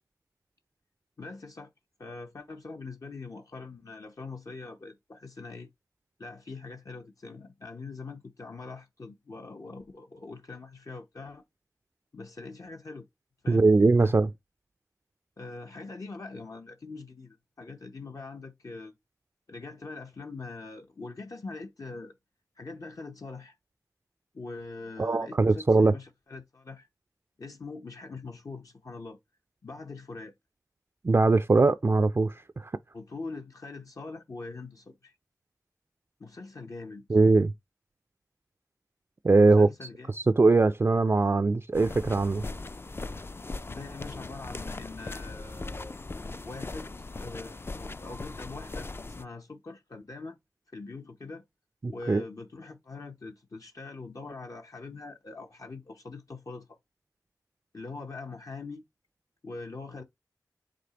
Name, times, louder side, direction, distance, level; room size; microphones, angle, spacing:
voice 1, 1.2-1.7 2.0-5.7 6.2-11.4 12.1-13.1 13.4-13.7 14.0-14.1 15.4-18.9 19.5-22.1 22.6-23.5 24.3-26.9 27.4-29.2 29.6-30.3 32.9-35.1 36.2-37.1 39.4-40.1 43.7-46.1 46.4-46.9 47.2-48.9 49.2-50.4 50.7-51.4 51.9-56.7 57.7-58.8 59.4-60.0, left 3 dB, 60° left, 0.7 m, -43 dB
voice 2, 13.5-14.3 25.0-25.9 31.0-32.7 37.1-37.5 39.2-42.4 51.8-52.2, right 3 dB, 40° right, 0.3 m, -22 dB
sound 1, 41.7-49.3, left 3 dB, 35° left, 0.4 m, -39 dB
5.2 x 3.2 x 2.8 m
cardioid pair, 45°, 7 cm